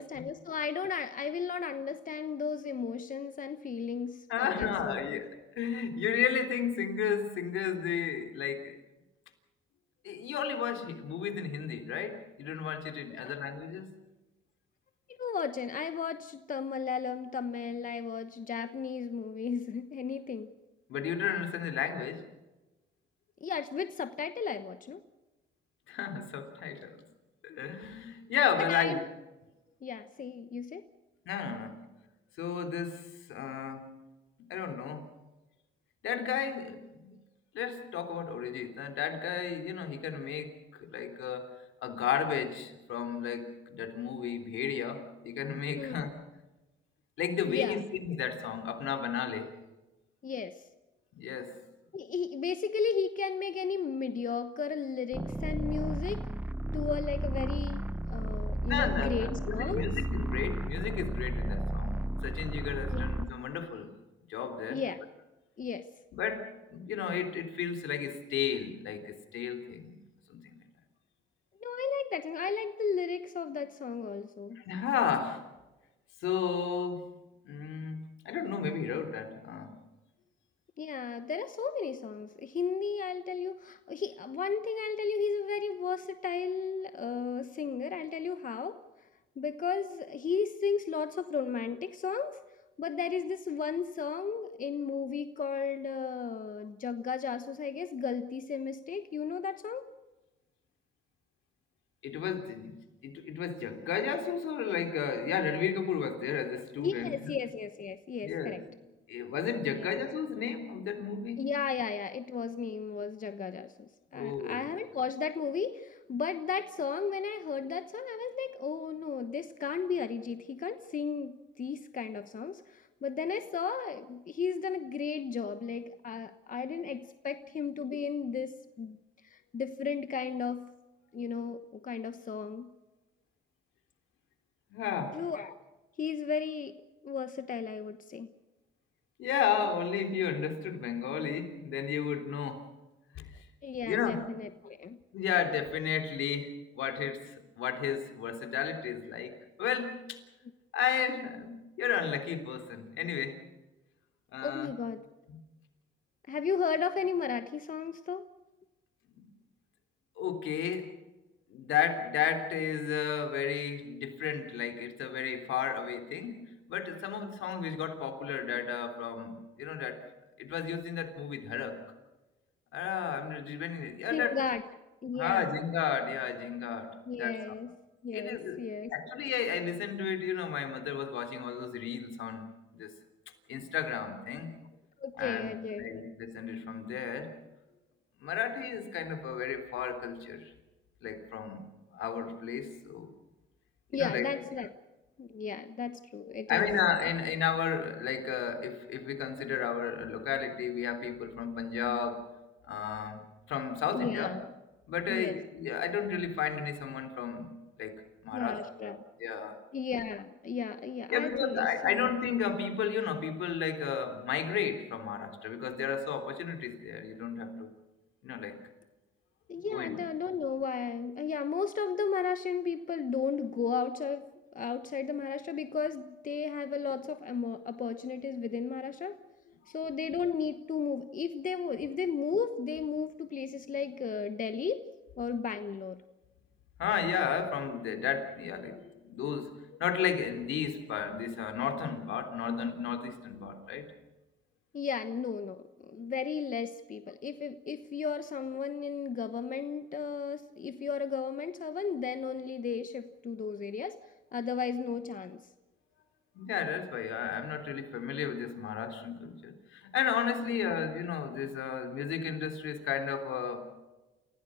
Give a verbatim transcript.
understand you. So I don't, I will not understand those emotions and feelings of that Ah, song. you, you really think singers, singers, they like. You only watch hi- movies in Hindi, right? You don't watch it in other languages? I do watch it. I watch the Malayalam, Tamil, I watch Japanese movies, anything. But you don't understand the language? Yeah, with subtitle I watch, no? Subtitles. Yeah, But well, I, I. yeah, see, you say? No, no, no. So this, uh, I don't know. That guy. Let's talk about Orijit. Uh, that guy, you know, he can make like a, a garbage from like that movie Bhedia. He can make Hmm. like the way he Yeah, sings that song, Apna Bana Le. yes. Yes. He, he, basically, he can make any mediocre lyrics and music to a like a very, uh, you No, know, no, no. great Music, music songs. is great. Music is great in that song. Sachin Jigar has Yeah. done some wonderful job there. Yeah. Yes. But you know, it, it feels like a stale, like a stale thing, something like that. No, I like that song. I like the lyrics of that song also. Ah, so mm, I don't know. Maybe he wrote that. Uh, Yeah, there are so many songs. Hindi, I'll tell you. He one thing I'll tell you, he's a very versatile uh, singer. I'll tell you how. Because he sings lots of romantic songs, but there is this one song in movie called uh, Jagga Jasus, I guess, Galti Se Mistake. You know that song? it was it, it was Jagga Jasus or like uh, yeah, Ranveer Kapoor was there as a student. Yes, yes, yes, yes, yes, Yes, correct. Eh, was it Jagga Jasus name of that movie? Yeah, yeah, yeah. It was name was Jagga Jasus. I, I Oh, haven't watched that movie, but that song, when I heard that song, I was like, oh no, this can't be Arijit. He can't sing these kind of songs. But then I saw he's done a great job. Like I, I didn't expect him to be in this different kind of, you know, kind of song. So ah. he's very versatile, I would say. Yeah, only if you understood Bengali, then you would know. You Yeah, know, definitely. yeah, definitely what his what his versatility is like. Well, I you're an unlucky person. Anyway, Oh uh, my God. Have you heard of any Marathi songs though? okay, that that is a very different. Like it's a very far away thing. But some of the songs which got popular that uh, from you know that it was used in that movie Dharak. Ah, I'm not remembering. Yeah, that. Singat. Ah, Yeah. Jingad, yeah, Jingad. That song. Yes. It is Yes. Yes. actually I, I listened to it. You know, my mother was watching all those reels on this Instagram thing, and Okay. Okay. I Okay. listened it from there. Marathi is kind of a very far culture, like from our place. So you know, Yeah. like That's that. Yeah. That's true. It I mean, is. uh, in in our like uh, if if we consider our locality, we have people from Punjab, uh, from South India, Yeah. but I Yes. yeah, I don't really find any someone from like Maharashtra. Maharashtra. Yeah, Yeah. Yeah. Yeah. yeah, I because think I, I so. don't think uh, people you know people like uh, migrate from Maharashtra because there are so opportunities there. You don't have to you know like go Yeah, the, in. I don't know why. Uh, Yeah, most of the Maharashtrian people don't go outside outside the Maharashtra because they have a lots of amo- opportunities within Maharashtra. So they don't need to move. If they wo- if they move, they move to places like uh, Delhi or Bangalore. Ah, yeah, from the, that, yeah, like those, not like in these part, this uh, northern part, northern, northeastern part, right? Yeah, no, no, very less people. If if, if you're someone in government, uh, if you're a government servant, then only they shift to those areas. Otherwise, no chance. Yeah, that's why I, I'm not really familiar with this Maharashtrian culture. And honestly, uh, you know, this uh, music industry is kind of, uh,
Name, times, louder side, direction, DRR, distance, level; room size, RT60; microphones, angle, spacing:
voice 1, 0.0-5.2 13.1-13.4 15.1-20.5 23.4-25.0 28.6-29.0 29.8-30.8 45.7-46.1 47.4-47.8 50.2-50.6 51.9-56.2 56.7-59.9 62.9-63.1 64.7-65.0 65.6-65.9 71.6-74.6 80.8-88.8 89.4-92.4 92.8-99.9 106.8-108.6 109.7-109.9 111.4-129.0 129.2-130.7 131.1-132.7 135.1-135.6 136.0-136.7 137.0-138.3 143.6-145.0 154.4-155.0 156.3-158.2 174.1-174.6 175.0-175.5 177.1-177.7 178.0-178.9 185.0-186.1 193.9-194.7 195.2-196.7 203.9-204.4 205.1-205.4 208.3-209.0 209.7-212.1 219.5-224.3 224.5-229.2 229.7-234.8 235.2-236.0 244.7-253.9 254.3-255.4 260.5-260.7, left 6 dB, 40° left, 10 dB, 1.1 m, -34 dB
voice 2, 4.3-5.3 5.6-8.8 10.0-13.9 20.9-22.3 25.9-27.0 27.4-29.0 31.2-31.8 32.4-33.9 34.5-35.1 36.0-37.1 37.5-41.4 41.8-46.1 47.2-49.6 51.1-51.6 58.7-63.9 64.3-64.8 66.1-69.9 70.3-70.6 74.5-75.5 76.2-77.1 77.4-79.7 102.0-102.8 103.0-107.3 108.2-108.7 109.1-111.5 114.1-114.6 134.7-135.2 139.2-142.6 143.1-143.3 143.8-144.3 145.1-149.3 149.6-150.2 150.7-153.4 154.3-154.7 155.3-155.4 159.2-159.3 160.2-160.9 161.5-170.0 170.4-171.8 172.7-174.4 175.1-177.4 178.1-178.6 178.9-182.4 182.7-182.9 183.5-184.5 185.2-187.3 188.2-190.5 191.0-193.1 193.9-194.2 196.2-202.3 202.6-204.3 204.9-207.5 207.8-207.9 208.2-209.6 211.1-217.7 218.2-218.6 219.7-220.0 236.8-243.8 256.3-263.6, left 8 dB, 85° left, 6 dB, 3.4 m, -33 dB
sound 1, 55.1-63.4, right 1 dB, 5° right, 0.6 m, -33 dB
29.0 x 16.5 x 6.4 m, 1.1 s
cardioid pair, 90°, 20 cm